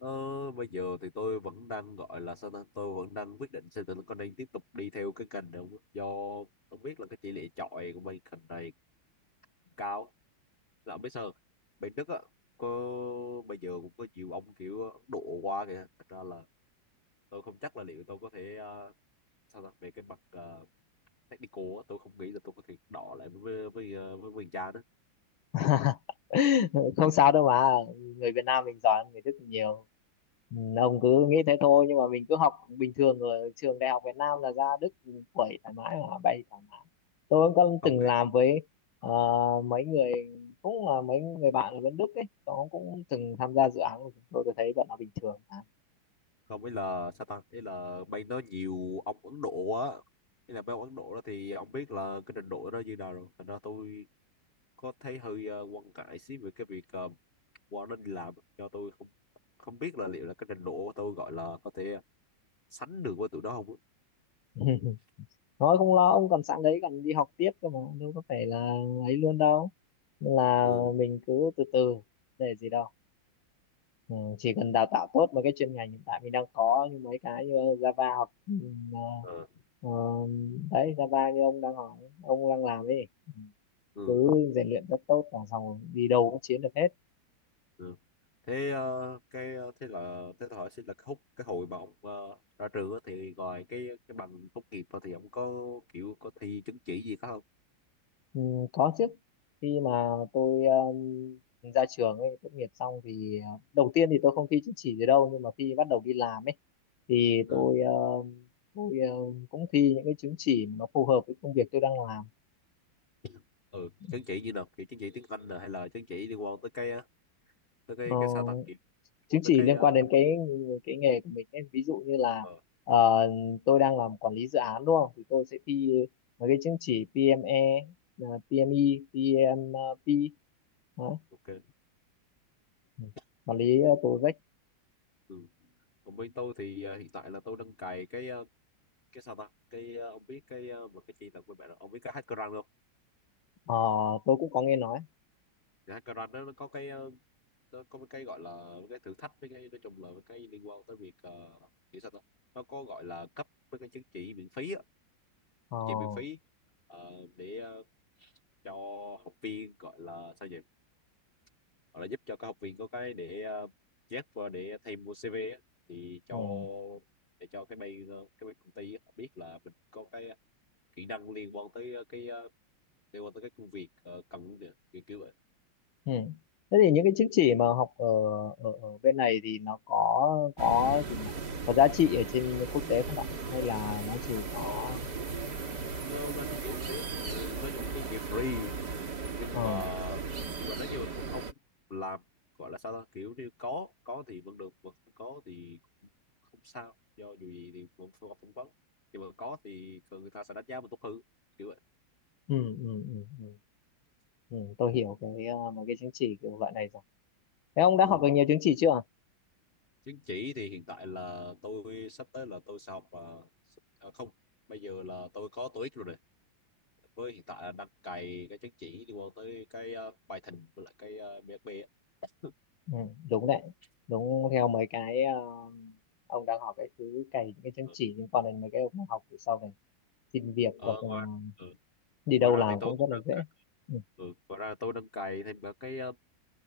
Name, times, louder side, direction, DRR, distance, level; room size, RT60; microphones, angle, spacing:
voice 1, 0.0-8.7 9.8-10.1 10.9-11.3 11.8-12.3 12.6-16.5 17.3-18.9 19.5-20.7 21.4-24.8 37.8-38.1 39.0-39.1 46.5-50.0 50.5-54.1 54.8-57.2 57.7-59.1 59.6-62.0 62.7-63.8 70.6-70.9 79.2-79.5 84.0-84.2 87.8-88.0 88.5-97.4 107.5-107.7 113.2-113.4 113.7-117.1 117.9-118.8 119.3-119.9 122.4-122.6 131.4-131.6 135.3-135.5 136.1-138.5 139.1-142.6 145.9-147.2 147.7-151.6 151.9-152.2 152.5-153.4 153.8-154.8 155.9-156.4 156.9-157.8 158.2-158.3 158.6-160.6 161.9-163.7 164.1-165.6 165.9-167.0 167.5-170.4 171.0-172.5 173.1-175.3 184.5-184.9 185.7-190.2 190.6-191.5 191.9-192.2 192.6-194.9 195.2-195.8 196.6-198.7 199.1-201.2 201.6-201.8 208.0-208.2 210.1-213.5 214.0-214.3 214.7-216.2 217.2-221.9 222.2-222.5 227.9-228.0 230.8-231.3 231.6-231.8 232.4-233.4 234.2-236.2, left 3 dB, 45° left, 0.7 m, -40 dB
voice 2, 25.5-26.0 26.3-29.8 30.5-36.6 37.3-38.6 39.0-45.6 64.6-65.0 65.6-69.7 70.2-72.0 72.4-72.9 74.1-79.3 79.8-83.1 83.4-83.5 84.1-86.9 98.3-99.2 99.6-101.4 101.6-106.5 107.1-108.4 108.8-112.3 118.1-118.6 119.3-122.5 122.9-126.1 126.4-127.9 128.2-130.3 131.0-131.2 133.0-133.1 133.5-134.3 143.7-145.1 155.7-156.2 166.3-166.7 176.1-176.4 176.7-181.3 181.7-183.3 183.5-185.0 189.5-189.8 202.5-203.5 204.5-206.9 207.8-209.0 222.9-223.7 224.1-225.9 226.3-229.2 229.5-229.7 230.3-231.5 232.3-233.4 233.9-234.0, left 9 dB, 90° left, 1.9 m, -27 dB
sound 1, 180.6-191.5, right 4 dB, 55° right, 3.1 m, -36 dB
open air
omnidirectional pair, 2.2 m